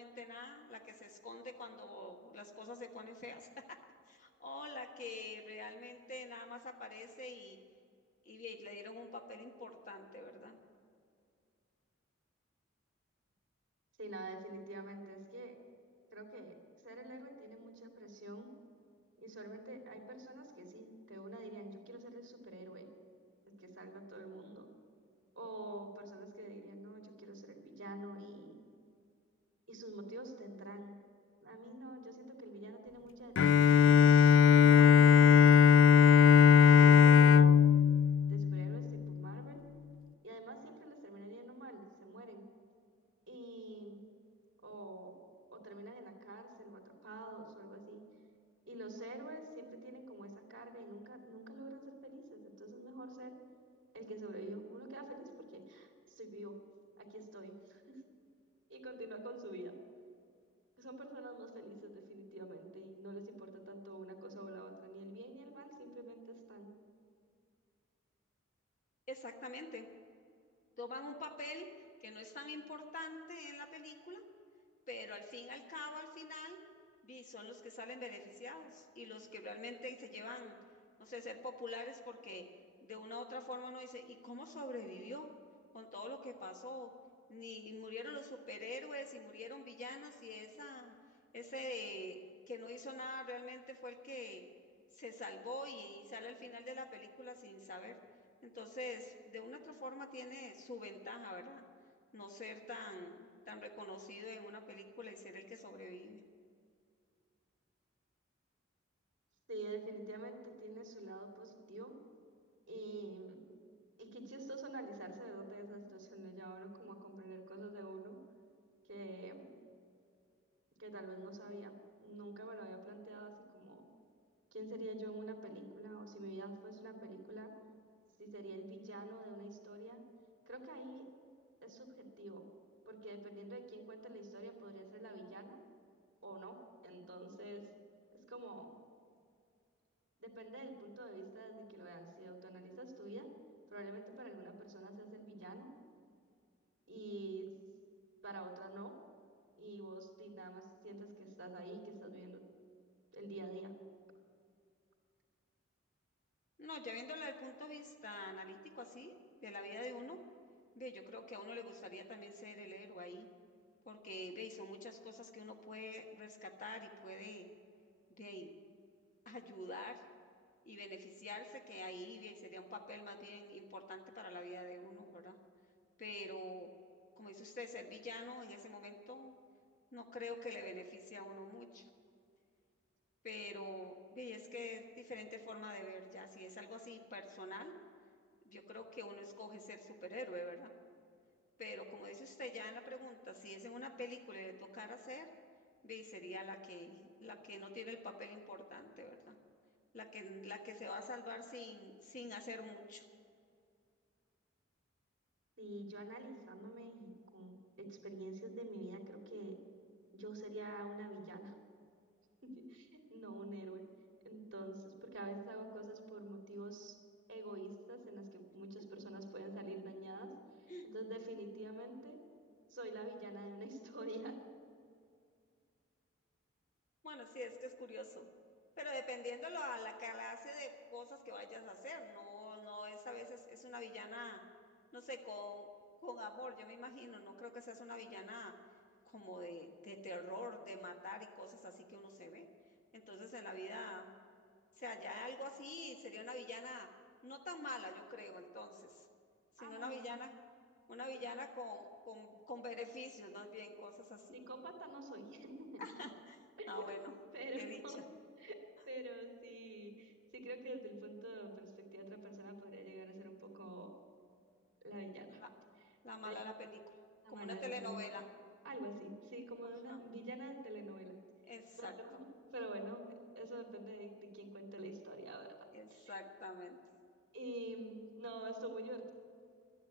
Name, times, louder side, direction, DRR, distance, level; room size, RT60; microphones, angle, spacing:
voice 1, 0.0-3.5 4.1-7.6 8.2-10.6 69.1-69.9 70.8-71.7 72.0-74.2 74.9-76.6 77.0-80.6 81.0-82.5 82.8-85.3 85.7-86.9 87.3-90.9 91.3-92.2 92.5-94.4 94.9-97.9 98.4-101.6 102.1-106.2 156.6-159.1 159.4-160.2 160.8-163.3 163.8-167.5 168.2-168.5 169.2-170.0 170.6-175.4 176.0-176.7 177.2-179.4 179.9-181.8 183.2-187.7 188.4-190.7 191.6-195.3 195.8-199.4 199.9-203.0 220.7-220.9 227.0-228.3 228.8-234.4 234.9-235.7 236.0-238.5 239.1-242.5 242.9-244.2 244.8-246.9 247.2-249.0 249.6-250.3 250.9-254.2 255.8-256.4 256.7-257.1 257.5-257.8 266.0-266.8 267.3-268.2 269.9-270.0 271.5-271.9 275.7-276.8, left 2 dB, 40° left, 4 dB, 1.3 m, -47 dB
voice 2, 14.0-15.5 16.1-16.5 16.8-18.5 19.2-22.9 23.4-24.7 25.4-28.6 29.7-31.0 31.4-34.1 34.5-35.7 36.6-37.6 38.3-39.6 40.2-42.5 43.3-44.1 44.6-45.2 45.5-48.0 48.7-53.4 53.9-56.6 57.0-58.0 58.7-59.7 60.8-66.7 109.5-112.0 112.7-113.5 114.0-118.2 118.8-119.6 120.8-121.7 122.0-123.9 124.5-127.5 128.2-130.0 130.5-131.0 131.6-132.5 132.9-135.6 136.2-136.6 136.8-137.7 138.3-138.8 140.2-143.3 143.7-145.7 146.9-147.5 148.2-148.9 149.6-152.4 153.1-153.7 205.6-209.5 210.1-211.5 212.4-213.8 214.2-217.0 217.3-220.3 220.9-222.2 222.7-224.5 249.6-250.1 254.3-256.0 256.6-256.8 257.3-258.0 258.4-258.6 258.9-263.9 264.8-265.4 266.2-266.4 267.2-268.2 268.6-271.2 271.8-272.2 272.5-275.6 275.9-276.1 277.3-279.1, right 1 dB, 70° right, 2 dB, 2.4 m, -48 dB
Bowed string instrument, 33.4-39.2, left 7 dB, 75° left, 0.3 m, -21 dB
12.5 x 10.5 x 8.5 m, 2.3 s
head